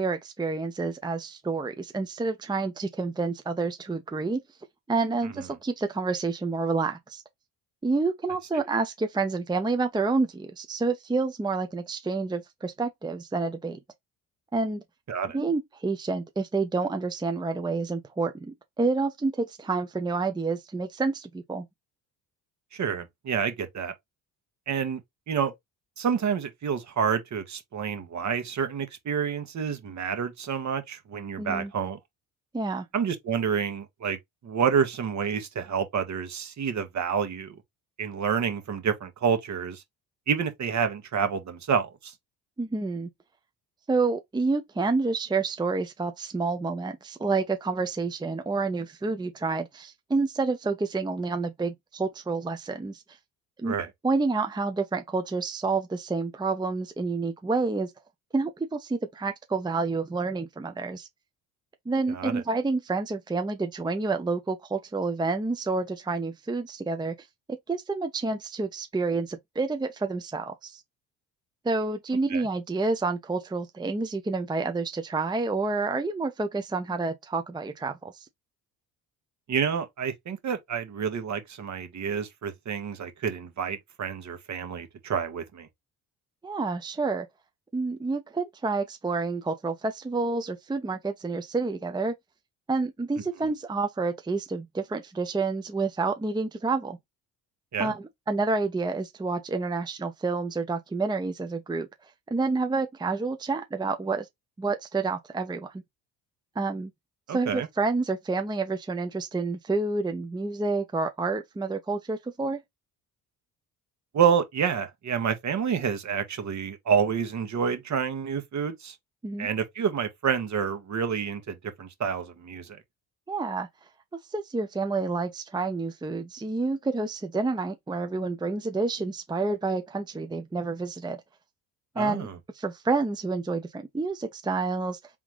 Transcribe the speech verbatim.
their experiences as stories instead of trying to convince others to agree, and uh, this will Hmm. keep the conversation more relaxed. You can I also see. ask your friends and family about their own views, so it feels more like an exchange of perspectives than a debate. And Got it. being patient if they don't understand right away is important. It often takes time for new ideas to make sense to people. Sure. Yeah, I get that. And, you know, sometimes it feels hard to explain why certain experiences mattered so much when you're back Mhm. home. Yeah. I'm just wondering, like, what are some ways to help others see the value in learning from different cultures, even if they haven't traveled themselves? hmm So you can just share stories about small moments, like a conversation or a new food you tried, instead of focusing only on the big cultural lessons. M- Right. Pointing out how different cultures solve the same problems in unique ways can help people see the practical value of learning from others. Then Got it. inviting friends or family to join you at local cultural events or to try new foods together, it gives them a chance to experience a bit of it for themselves. So, do you need any Okay. ideas on cultural things you can invite others to try, or are you more focused on how to talk about your travels? You know, I think that I'd really like some ideas for things I could invite friends or family to try with me. Yeah, sure. Mm, You could try exploring cultural festivals or food markets in your city together. And these Hmm. events offer a taste of different traditions without needing to travel. Yeah. Um, another idea is to watch international films or documentaries as a group, and then have a casual chat about what what stood out to everyone. Um, so have your Okay. friends or family ever shown interest in food and music or art from other cultures before? Well, yeah, yeah, my family has actually always enjoyed trying new foods, hmm and a few of my friends are really into different styles of music. Yeah. Well, since your family likes trying new foods, you could host a dinner night where everyone brings a dish inspired by a country they've never visited. And Oh, for friends who enjoy different music styles,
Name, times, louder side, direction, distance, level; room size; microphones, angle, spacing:
voice 1, 0.0-4.4 4.9-7.2 7.8-13.8 14.5-14.8 15.3-21.7 31.4-31.7 32.5-32.9 42.6-43.1 43.9-53.0 53.6-53.7 54.0-57.9 58.3-61.1 61.9-67.1 67.5-70.8 71.6-78.3 86.4-87.3 87.7-92.1 92.7-97.0 97.8-101.9 102.3-104.3 104.6-105.7 106.6-106.9 107.3-112.6 119.2-119.5 123.3-123.7 124.3-131.2 132.0-132.3 132.5-135.0, right 3 dB, 10° right, 0.7 m, -29 dB
voice 2, 22.7-23.9 24.7-25.0 25.3-25.5 26.0-32.0 32.9-34.2 34.4-37.6 38.0-39.8 40.3-42.1 53.6-53.9 62.1-62.4 72.3-72.4 79.5-85.7 97.7-97.9 107.3-107.7 114.1-118.9 119.4-122.8 132.0-132.3, right 7 dB, 50° right, 1.3 m, -28 dB
3.6 x 3.6 x 3.0 m
supercardioid pair, 85°, 38 cm